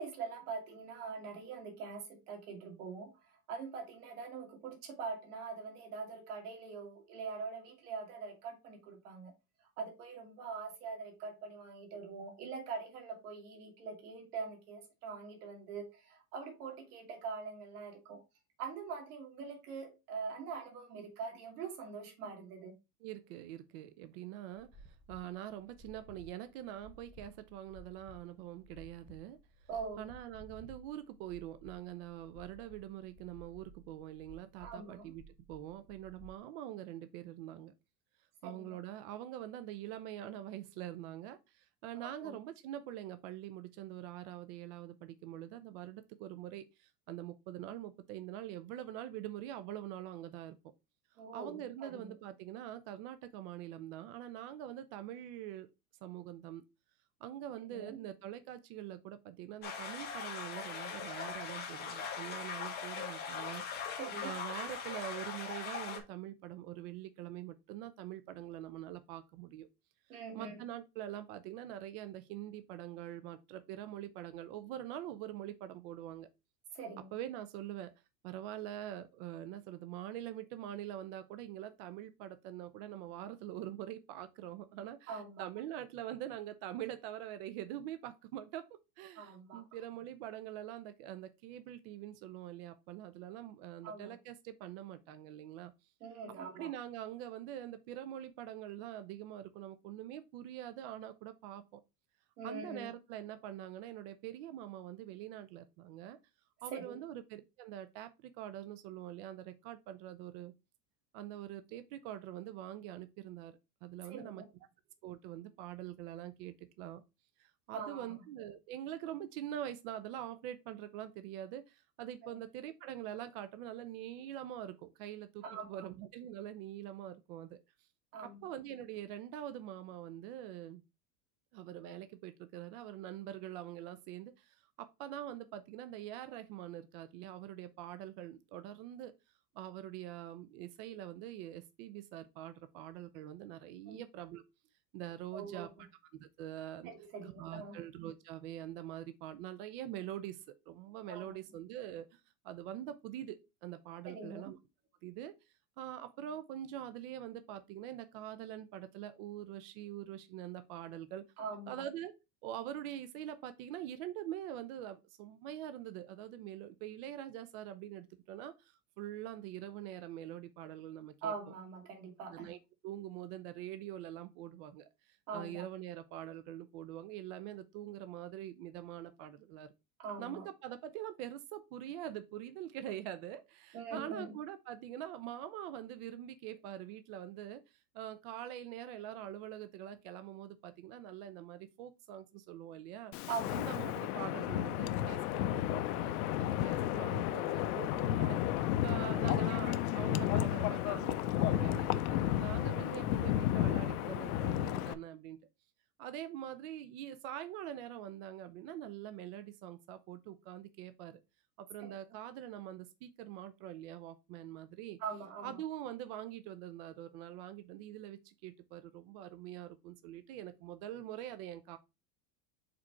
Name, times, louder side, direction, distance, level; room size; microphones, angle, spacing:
voice 1, 0.0-3.1 3.5-9.3 9.8-18.2 18.6-22.7 29.7-30.0 34.6-35.1 38.4-38.8 41.9-42.4 51.2-52.1 57.7-58.0 64.0-64.3 70.1-70.6 76.7-77.1 85.1-85.4 89.2-89.6 93.8-94.1 96.0-96.7 102.4-102.9 106.7-107.0 114.1-114.5 117.7-118.2 122.2-122.4 125.4-125.9 128.1-128.4 143.9-144.0 145.3-145.8 146.8-147.8 151.1-151.4 154.0-154.5 161.4-161.8 171.2-172.5 175.3-175.7 180.0-180.5 183.7-184.3 193.3-193.7 196.8-196.9 198.2-198.4 202.9-203.3 211.8-211.9 215.0-215.6, right 5 dB, 85° right, 2.4 m, -43 dB
voice 2, 23.0-29.4 30.0-35.2 35.5-37.7 38.4-50.6 51.3-55.7 56.0-56.6 57.2-63.8 64.2-69.7 70.1-76.3 77.1-77.9 78.2-88.7 89.0-95.7 96.5-101.8 102.4-106.2 106.6-110.5 111.1-114.4 115.0-117.0 117.4-127.6 128.2-130.8 131.5-139.1 139.5-144.4 144.9-145.7 146.1-146.9 147.2-154.6 155.0-161.3 161.7-162.1 162.4-171.3 172.3-179.7 180.2-193.1 193.5-198.4 198.8-205.4 206.0-211.2 211.6-215.0 215.4-221.8, right 12 dB, 45° right, 0.5 m, -44 dB
sound 1, 24.5-36.4, right 1 dB, 5° left, 0.6 m, -57 dB
sound 2, 59.6-66.0, left 6 dB, 20° left, 1.3 m, -41 dB
Wind, 193.1-204.9, left 13 dB, 80° left, 0.6 m, -32 dB
5.1 x 4.1 x 4.7 m
supercardioid pair, 170°, 44 cm